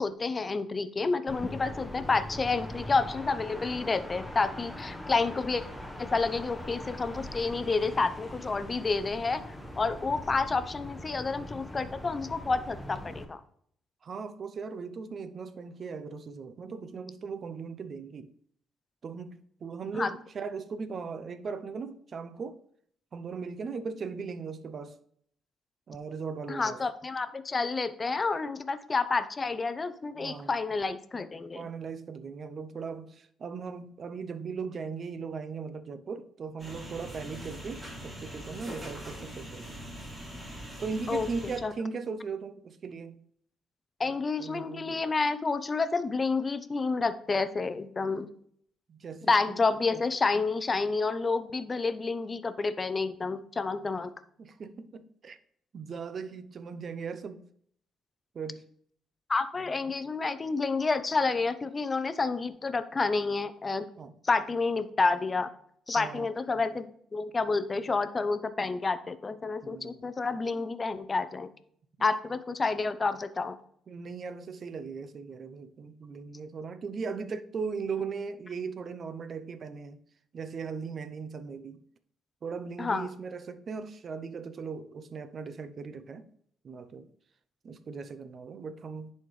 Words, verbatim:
होते हैं एंट्री के, मतलब उनके पास होते हैं पाँच छह एंट्री के ऑप्शंस अवेलेबल ही रहते हैं, ताकि क्लाइंट को भी ऐसा लगे कि ओके सिर्फ हमको स्टे नहीं दे रहे, साथ में कुछ और भी दे रहे हैं, और वो पांच ऑप्शन में से अगर हम चूज करते हैं तो हमको बहुत सस्ता पड़ेगा। हाँ ऑफ कोर्स यार, वही तो उसने इतना स्पेंड किया है, अगर उसे जरूरत में तो कुछ ना कुछ तो वो कॉम्प्लीमेंट देंगी। तो हम हम हाँ लोग शायद उसको भी एक बार अपने को ना शाम को हम दोनों मिलके ना एक बार चल भी लेंगे उसके पास, रिजॉर्ट वाले के हाँ तो पास। अपने वहाँ पे चल लेते हैं और उनके पास क्या पाँच छह आइडियाज है उसमें से एक हाँ फाइनलाइज कर देंगे। फाइनलाइज कर देंगे हम लोग थोड़ा। अब हम अब ये जब भी लोग जाएंगे, ये लोग आएंगे मतलब जयपुर, तो हम लोग थोड़ा पहले ही चल के सब कुछ एक बार ना डिसाइड करके चल देंगे। तो इनकी क्या थीम, ओके क्या चलो। थीम क्या सोच रहे हो तुम उसके लिए? एंगेजमेंट के लिए मैं सोच रही हूँ ऐसे ब्लिंगी थीम रखते हैं, ऐसे एकदम जैसे कि बैकड्रॉप भी ऐसे शाइनी शाइनी, और लोग भी भले ब्लिंगी कपड़े पहने एकदम चमक दमक। ज्यादा ही चमक जाएंगे यार सब फिर। हाँ पर एंगेजमेंट में आई थिंक ब्लिंगी अच्छा लगेगा, क्योंकि इन्होंने संगीत तो रखा नहीं है, हाँ पार्टी में ही निपटा दिया। तो पार्टी में हाँ तो सब ऐसे वो क्या बोलते हैं शॉर्ट्स और वो सब पहन के आते हैं, तो ऐसा मैं सोची हम्म, उसमें थोड़ा ब्लिंगी पहन के आ जाए। आपके पास कुछ आइडिया हो तो आप बताओ। नहीं यार वैसे सही लगेगा, सही कह रहे हो तुम, लेंगे थोड़ा, क्योंकि अभी तक तो इन लोगों ने यही थोड़े नॉर्मल टाइप के पहने हैं, जैसे हल्दी मेहंदी इन सब में भी थोड़ा ब्लिंग भी हाँ इसमें रख सकते हैं। और शादी का तो चलो उसने अपना डिसाइड कर ही रखा है ना, तो उसको जैसे करना होगा, बट हम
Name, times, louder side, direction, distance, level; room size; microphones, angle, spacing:
voice 1, 0.0-5.6 6.0-9.4 9.8-13.4 19.9-20.1 26.5-31.7 41.1-41.3 41.6-41.7 44.0-48.3 49.3-54.1 59.3-63.9 64.2-65.5 65.9-71.5 72.0-73.6 82.8-83.1, left 4 dB, 30° left, 0.5 m, -29 dB
sound 1, 1.3-13.2, left 1 dB, 5° left, 1.0 m, -41 dB
voice 2, 14.0-18.3 19.0-22.6 23.1-25.0 25.9-26.8 30.2-30.6 31.5-39.8 40.8-43.2 44.4-45.0 48.9-49.6 54.4-55.4 55.7-57.5 58.3-58.7 64.0-64.2 66.0-66.3 66.6-66.7 69.6-70.0 72.0-72.1 73.9-80.0 80.3-81.8 82.4-86.3 86.6-87.1 87.6-89.1, right 5 dB, 50° right, 0.6 m, -38 dB
sound 2, 36.6-41.6, equal, 20° right, 3.1 m, -42 dB
10.5 x 4.2 x 3.2 m
cardioid pair, 90°, 0 cm